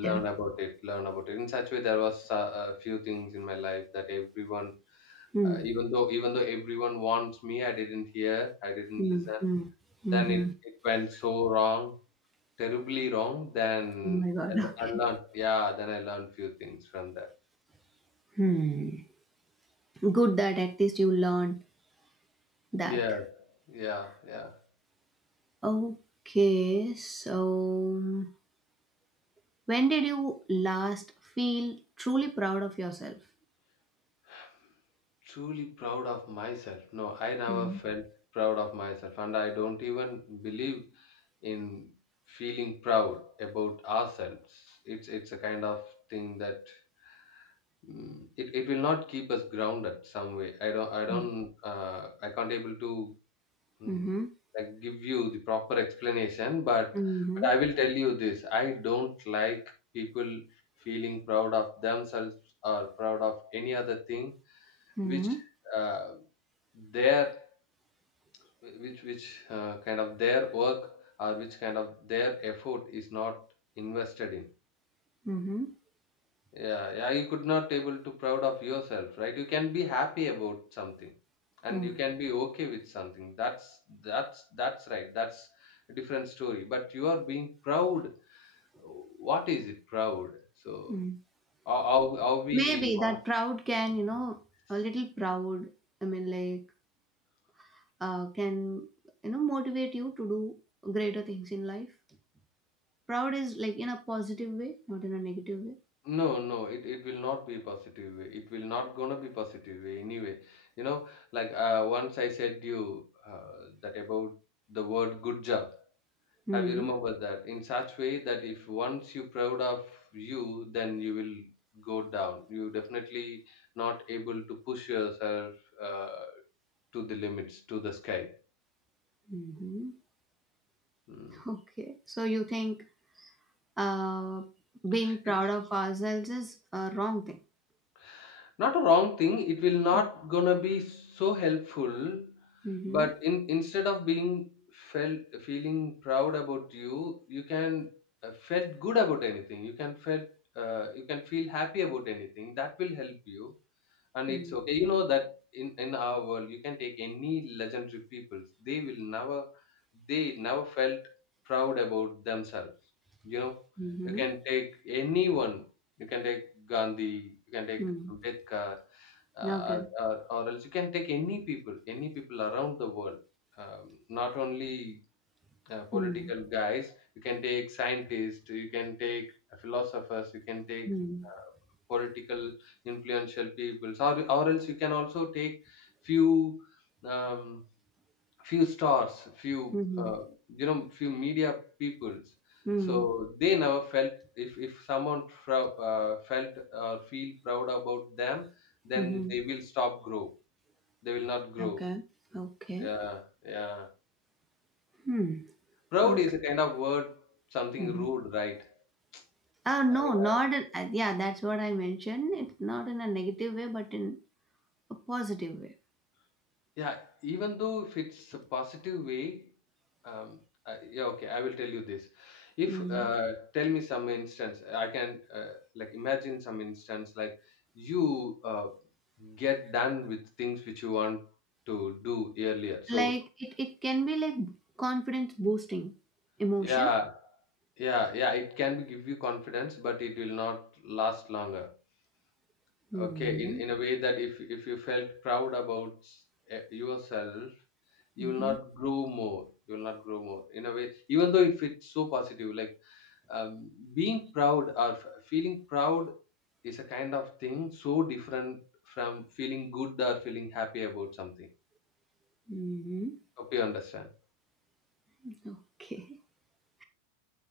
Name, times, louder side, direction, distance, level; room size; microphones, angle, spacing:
voice 1, 0.0-4.7 5.0-9.4 10.1-10.4 10.8-11.9 12.6-17.3 22.8-23.3 23.7-24.6 34.3-34.5 35.2-41.1 41.4-41.9 42.3-46.8 47.1-47.4 47.9-53.1 53.8-54.1 54.5-57.0 57.4-60.5 60.9-62.3 62.6-64.3 65.0-65.3 65.7-66.2 66.7-67.5 68.6-73.5 73.8-74.5 76.6-81.1 81.6-88.5 88.8-90.4 90.6-91.0 91.7-93.2 106.0-114.3 114.7-115.8 116.5-121.5 121.8-125.5 125.8-126.4 126.9-128.4 131.1-131.4 138.0-142.5 142.9-144.5 144.7-147.9 148.2-153.5 154.1-159.6 160.1-161.1 161.5-162.7 163.2-163.6 164.0-165.6 166.0-167.8 168.1-173.2 173.6-175.0 175.7-176.9 177.2-179.3 179.6-180.9 181.2-181.5 181.9-186.6 187.0-187.6 188.4-192.2 192.9-198.5 198.8-200.3 201.0-201.9 202.8-203.9 205.9-207.2 207.5-208.7 209.1-209.2 209.9-210.4 216.8-219.5 220.0-220.4 220.7-227.3 227.8-228.8 229.2-231.2 231.7-233.1 236.6-237.1 237.8-241.7 242.9-246.2 246.5-247.5 248.2-256.2 256.6-258.6 258.9-261.5 263.4-264.1, left 6 dB, 40° left, 4.0 m, -32 dB
voice 2, 5.3-5.7 9.0-9.7 10.0-10.5 14.0-14.7 18.3-19.0 20.0-21.6 22.7-23.2 25.6-26.0 26.2-28.3 29.7-33.2 37.5-37.8 51.1-51.3 53.8-54.3 56.9-57.5 65.0-65.4 75.2-75.8 81.7-82.0 90.9-91.2 92.5-94.4 94.7-95.7 96.0-96.6 97.6-98.9 99.2-100.5 100.8-101.9 103.1-105.8 116.5-116.9 129.3-129.9 131.3-132.8 133.1-133.3 133.8-134.5 134.8-137.4 139.9-140.0 142.6-143.1 154.3-154.5 163.8-164.3 167.8-168.1 169.4-169.9 175.9-176.3 180.9-181.3 189.7-190.1 192.6-193.0 199.0-199.3 201.6-202.0 202.3-202.9 205.0-205.5 206.0-206.2 207.8-208.1 209.6-214.2 214.9-215.7 222.7-223.1 232.9-235.9 236.4-236.9 242.9-243.6 248.2-248.6 262.5-263.2 265.2-266.2, right 2 dB, 10° right, 1.0 m, -31 dB
9.0 x 8.9 x 3.7 m
figure-of-eight pair, 90°, 0 cm